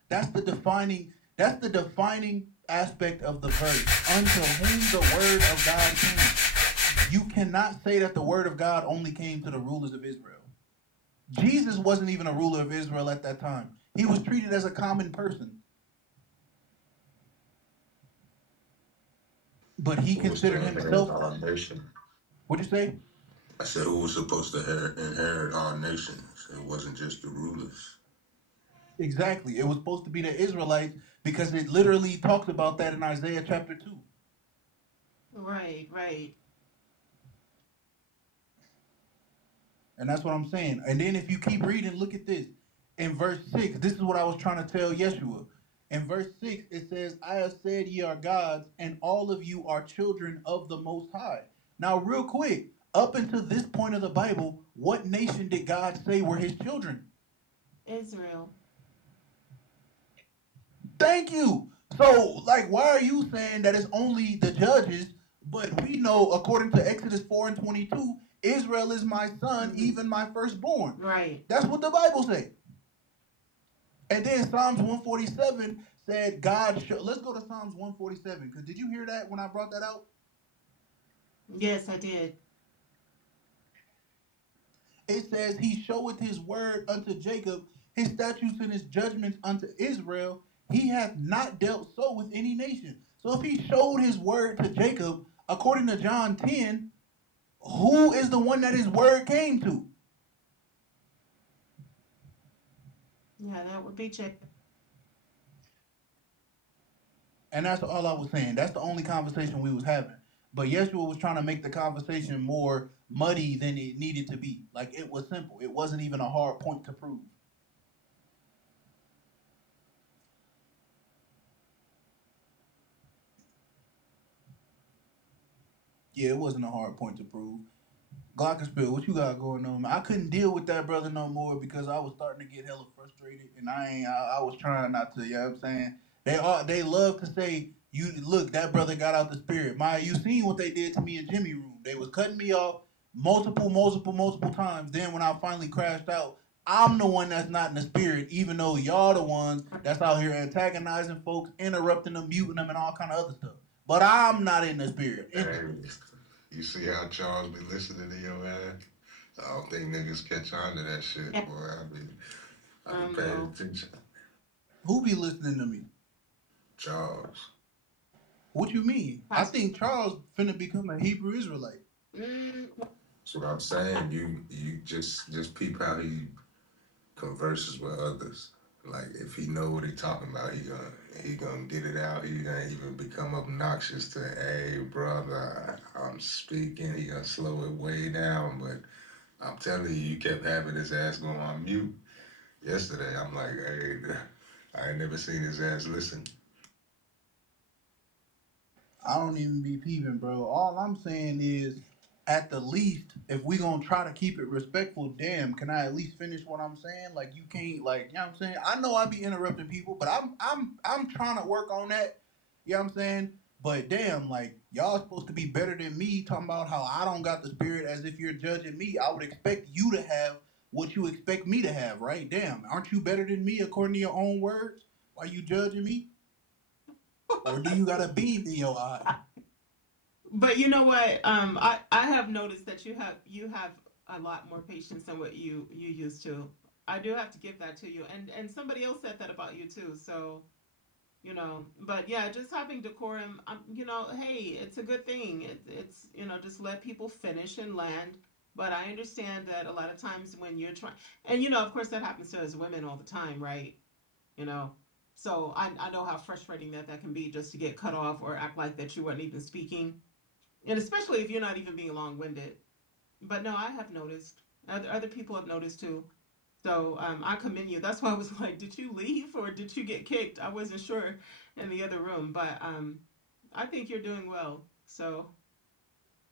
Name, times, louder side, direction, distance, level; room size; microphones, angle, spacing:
voice 1, 0.1-1.1 1.4-2.4 2.7-6.3 7.1-10.4 11.3-13.7 13.9-15.5 19.8-21.3 22.5-23.0 29.0-30.9 31.2-34.0 40.0-42.4 43.0-45.4 45.9-51.4 51.8-52.6 52.9-57.0 61.0-61.6 61.9-65.1 65.4-68.1 68.4-71.0 71.5-72.5 74.1-75.8 76.1-80.0 85.1-87.6 88.0-90.3 90.7-92.9 93.2-95.2 95.5-96.8 97.6-99.8 107.5-110.2 110.5-112.8 113.1-117.2 126.2-127.6 128.4-135.9 136.3-137.6 137.9-142.7 143.1-146.3 146.7-153.5 153.9-155.5 164.8-165.8 168.5-171.8 199.0-201.7 202.3-203.0 203.3-212.1 212.7-213.3 213.6-220.3 220.7-224.7 225.2-226.0 227.4-229.0, right 6 dB, 75° right, 0.9 m, -28 dB
sound 1, 3.4-7.1, left 3 dB, 60° left, 1.0 m, -24 dB
voice 2, 20.1-22.0 23.6-28.0 28.7-28.9 155.2-158.8 159.0-164.3 166.8-167.5 173.3-176.3 177.2-178.5 178.8-196.3, right 2 dB, 30° right, 1.2 m, -34 dB
voice 3, 35.3-36.3 57.9-58.5 69.6-69.9 71.0-71.4 81.5-82.3 103.4-104.3 161.3-161.4 162.9-163.5 169.3-169.5 172.1-172.9 227.3-228.0 229.0-229.2 230.3-233.7 234.1-236.5 236.9-240.4 241.2-245.9 246.1-248.1 248.5-253.7 254.4-254.7 255.2-259.9 260.6-262.5 263.2-264.2 264.7-266.0 266.6-273.0 273.5-274.6 274.9-275.3, equal, 35° left, 1.0 m, -33 dB
5.7 x 2.6 x 2.5 m
wide cardioid pair, 130°, 49 cm